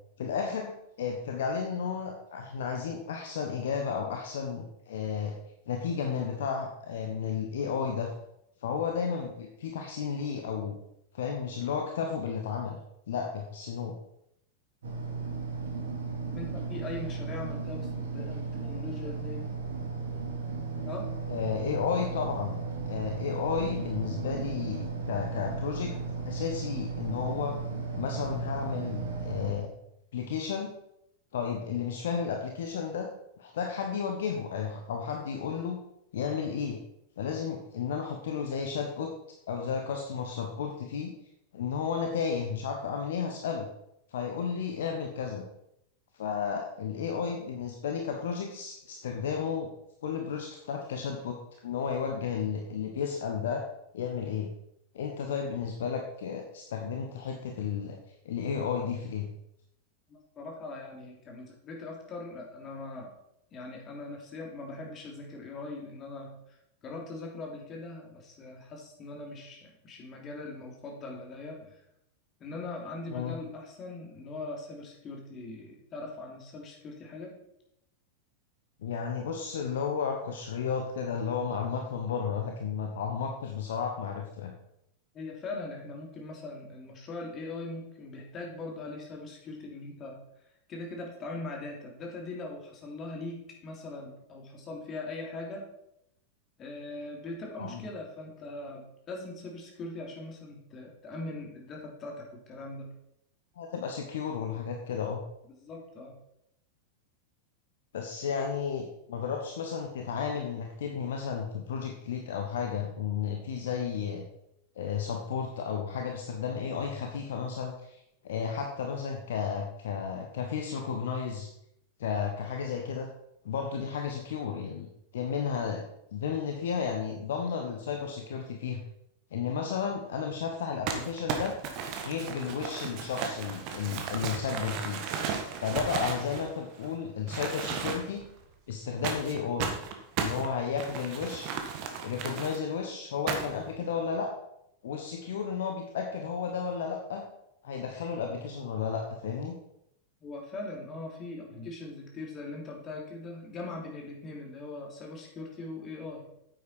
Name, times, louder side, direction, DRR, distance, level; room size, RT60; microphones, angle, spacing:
voice 1, 0.2-5.3 5.7-8.1 8.6-10.8 11.1-12.8 13.1-13.9 21.3-22.6 22.9-25.9 26.2-27.5 27.9-29.7 30.1-30.7 31.3-33.1 33.4-35.8 36.1-36.8 37.2-39.1 39.5-41.1 41.5-43.7 44.1-45.4 46.2-49.7 50.0-51.4 51.6-53.6 53.9-54.5 54.9-58.0 58.2-59.3 73.1-73.3 78.8-84.5 97.6-97.8 103.6-105.2 107.9-114.2 114.8-121.5 122.0-123.1 123.4-124.9 125.1-125.8 126.1-128.8 129.3-131.5 132.0-135.0 135.6-138.2 138.7-139.7 140.2-141.5 142.0-144.3 144.8-147.3 147.6-149.6, left 6 dB, 60° left, 3 dB, 1.2 m, -33 dB
sound 1, 14.8-29.5, right 4 dB, 65° right, 2.2 m, -35 dB
voice 2, 16.3-19.5 20.8-21.0 60.1-63.1 63.5-66.6 66.8-71.8 72.4-77.3 85.1-90.2 90.7-95.6 96.6-102.9 105.5-106.1 150.2-156.3, left 2 dB, 30° left, 0 dB, 3.1 m, -41 dB
Crumpling crinkling, 130.9-136.9 137.3-138.3 139.0-142.6 143.3-143.7, right 6 dB, 45° right, 1.5 m, -35 dB
9.4 x 8.5 x 4.5 m, 0.79 s
figure-of-eight pair, 90°, 0 cm